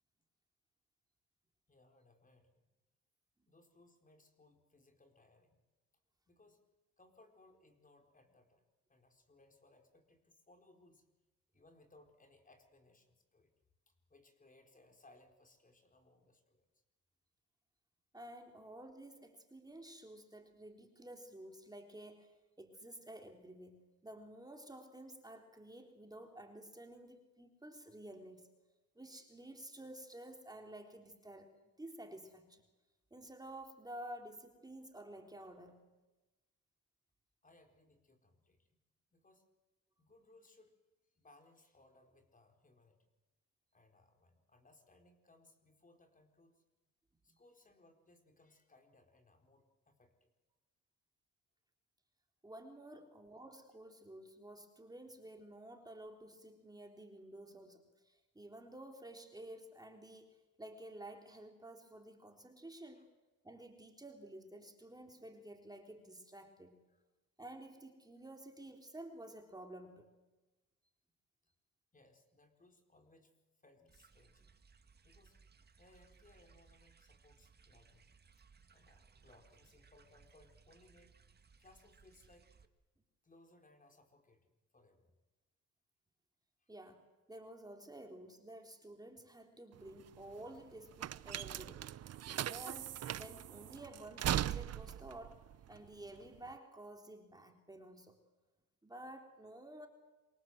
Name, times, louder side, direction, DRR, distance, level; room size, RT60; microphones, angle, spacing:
voice 1, 1.7-2.7 3.5-5.6 6.3-6.6 7.0-8.6 8.9-11.1 11.5-13.5 13.9-16.7 37.4-38.8 39.1-39.5 40.0-40.8 41.1-43.1 43.7-46.6 47.2-50.3 62.9-63.0 66.9-67.0 71.9-74.4 75.0-75.4 75.8-78.1 78.7-81.2 81.6-82.7 83.2-85.1 86.6-86.7, left 2 dB, 25° left, 4 dB, 4.4 m, -66 dB
voice 2, 18.1-28.5 28.9-31.5 31.8-32.6 33.1-35.8 52.4-63.1 63.4-66.8 67.4-70.1 86.7-91.9 92.2-98.2 98.8-99.9, right 1 dB, 15° right, 4 dB, 3.5 m, -52 dB
sound 1, 73.9-82.7, right 5 dB, 35° right, 1.8 m, -65 dB
sound 2, 89.7-96.5, right 11 dB, 55° right, 0.8 m, -40 dB
27.0 x 24.0 x 7.9 m, 1.1 s
cardioid pair, 90°, 30 cm